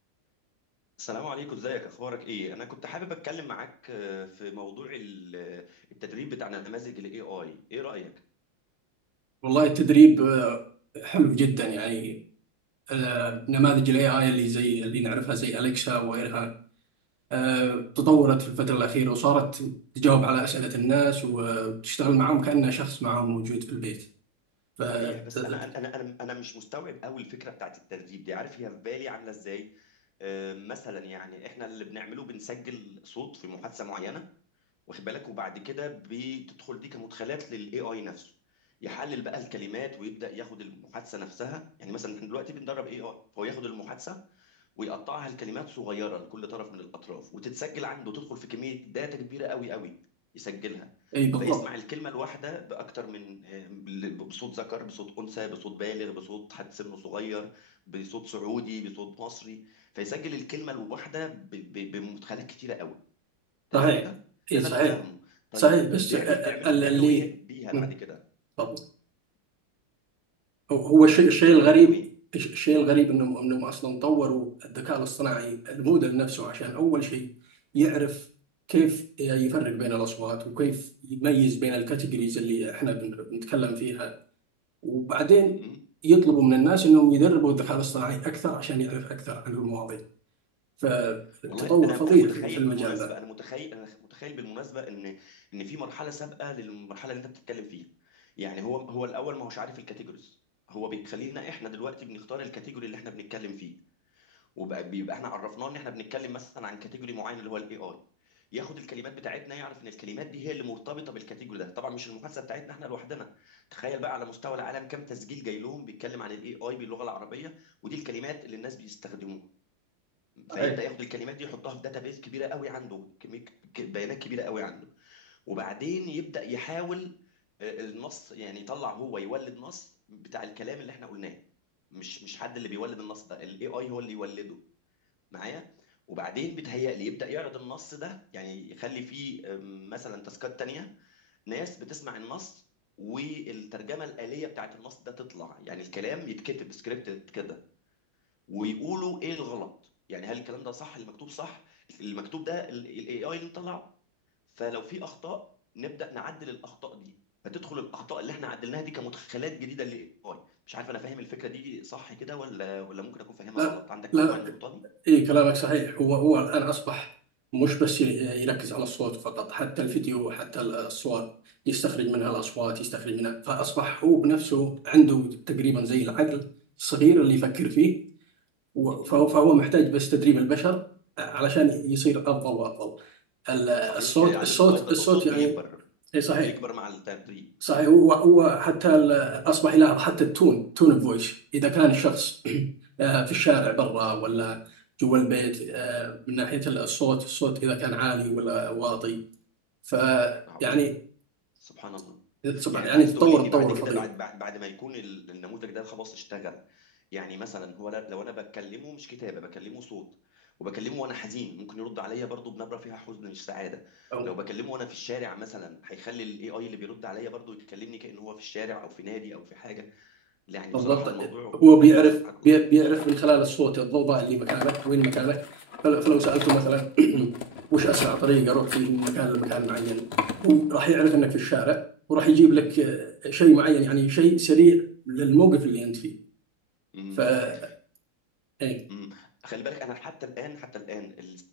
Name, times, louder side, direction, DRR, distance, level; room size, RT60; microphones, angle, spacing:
voice 1, 1.0-8.1 24.9-34.2 34.9-38.3 38.8-49.9 50.3-50.9 51.4-63.0 63.7-64.1 64.5-65.2 65.5-65.7 66.1-68.2 71.1-71.3 71.6-72.0 85.5-85.8 91.5-97.8 98.1-100.3 100.7-103.7 104.2-108.0 108.5-119.5 120.5-123.4 123.7-127.1 127.6-131.4 131.9-134.6 135.3-135.7 136.1-142.6 143.0-147.6 148.5-149.7 150.1-153.8 154.6-155.5 155.8-157.1 157.4-160.4 160.7-164.8 178.9-179.2 183.9-185.8 186.4-187.5 198.4-198.6 200.5-200.8 201.6-202.2 202.5-210.1 210.3-222.0 226.1-226.3 232.5-232.7 236.9-237.5 238.9-241.4, left 7 dB, 75° left, 8 dB, 2.2 m, -38 dB
voice 2, 9.4-10.6 10.9-12.2 12.9-16.5 17.3-24.0 24.8-25.6 51.1-51.6 63.7-64.0 64.5-64.9 65.6-66.4 66.6-67.2 67.7-67.9 68.6-68.8 70.7-71.9 72.3-77.3 77.7-78.2 78.7-80.8 81.1-84.1 84.8-85.6 86.0-90.0 90.8-93.1 120.6-120.7 163.6-163.7 164.1-164.4 165.1-167.1 167.5-171.2 171.7-176.4 176.8-177.9 178.8-180.8 181.2-182.9 183.5-185.5 186.1-186.5 187.6-192.7 193.0-194.6 195.0-199.2 199.9-200.9 202.4-204.0 214.1-214.3 220.7-221.0 221.6-222.2 222.4-225.4 225.8-227.3 227.7-230.0 230.4-231.8 232.1-236.1 237.2-237.6 238.6-238.8, right 5 dB, 85° right, 5 dB, 2.5 m, -22 dB
sound 1, 222.8-223.7 224.3-231.4, left 6 dB, 55° left, 0.7 m, -34 dB
7.6 x 7.5 x 8.4 m, 0.43 s
omnidirectional pair, 2.3 m